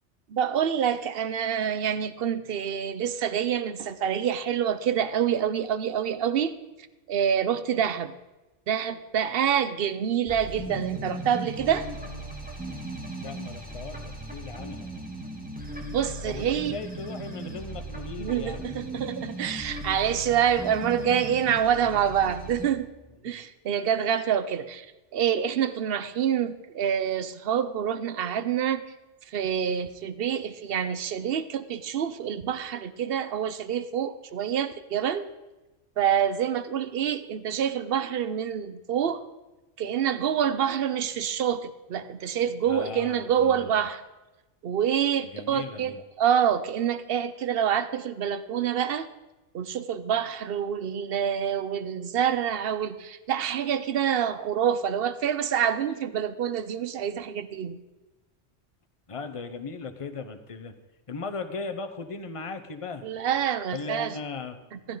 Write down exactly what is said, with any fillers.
باقول لك أنا يعني كنت لسه جاية من سفرية حلوة كده أوي أوي أوي أوي أوي. آه، رحت دهب. دهب بقى جميلة جدا، انت رحتها قبل كده؟ لا ما رحتهاش، احكي لي عنها. بص هي ازاي تروحي من غير ما تقولي لي يعني؟ معلش بقى، يبقى المرة الجاية ايه نعوضها مع بعض. هي جت غفلة وكده. إيه، احنا كنا رايحين آه، صحاب، ورحنا قعدنا في في بيت، في يعني الشاليه كانت بتشوف البحر كده، هو شاليه فوق شوية في الجبل. فزي ما تقول ايه، انت شايف البحر من فوق، كأنك جوه البحر مش في الشاطئ، لا انت شايف جوه، كأنك اه جوه جميلة. البحر. وبتقعد جميلة كده، دي. اه كأنك قاعد كده لو قعدت في البلكونة بقى، وتشوف البحر وال... والزرع وال... لا حاجة كده خرافة، لو كفاية بس قاعدين في البلكونة دي، مش عايزة حاجة تاني. اه ده جميلة كده، بس المرة الجاية بقى خديني معاكي بقى. لا ما خلي فيهاش. انا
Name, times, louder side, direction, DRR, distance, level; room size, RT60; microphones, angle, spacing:
voice 1, 0.3-6.6 7.1-8.1 8.7-11.9 15.9-16.8 18.2-22.9 23.2-24.9 25.1-28.8 29.3-35.3 36.0-39.2 39.8-44.0 44.6-49.1 49.5-57.8 63.0-64.2 64.7-65.0, right 8 dB, 55° right, 13 dB, 0.9 m, -27 dB
sound 1, 10.3-22.7, right 2 dB, 5° right, 1.6 m, -38 dB
voice 2, 13.2-15.4 16.2-18.6 23.2-23.4 42.6-43.7 45.2-46.0 59.1-60.7 61.1-63.1 63.7-64.6, left 4 dB, 30° left, 8 dB, 0.9 m, -38 dB
15.5 x 13.0 x 3.9 m, 1.1 s
omnidirectional pair, 1.2 m